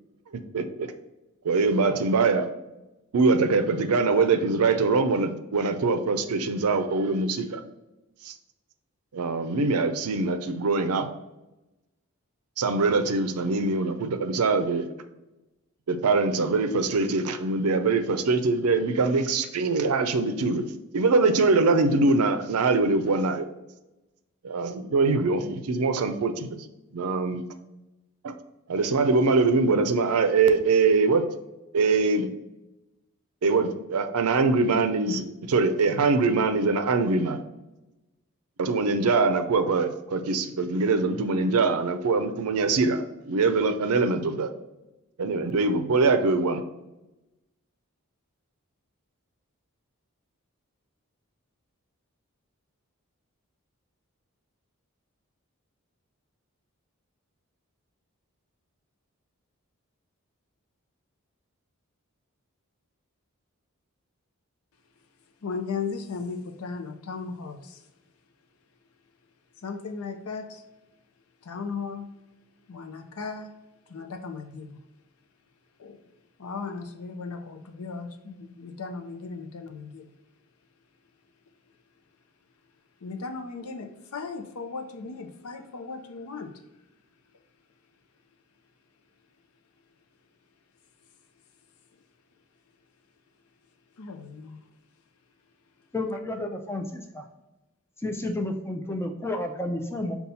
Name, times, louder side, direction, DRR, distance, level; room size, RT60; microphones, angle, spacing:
voice 1, 0.5-0.9 1.4-2.5 3.1-7.6 8.2-8.3 9.1-11.1 12.6-14.9 15.9-20.7 20.9-23.5 24.4-26.6 26.9-27.4 28.2-28.3 28.7-31.2 31.7-32.3 33.4-37.4 38.6-44.5 45.2-46.6, right 3 dB, 85° right, 9 dB, 0.5 m, -23 dB
voice 2, 65.4-67.8 69.6-70.6 71.4-72.1 72.7-73.5 73.9-74.8 75.8-76.0 76.4-80.1 83.0-86.6 94.0-94.6, left 4 dB, 80° left, 6 dB, 0.6 m, -36 dB
voice 3, 95.9-97.2 98.0-100.2, left 1 dB, 10° left, 4 dB, 0.4 m, -31 dB
5.5 x 2.3 x 4.0 m, 1.0 s
head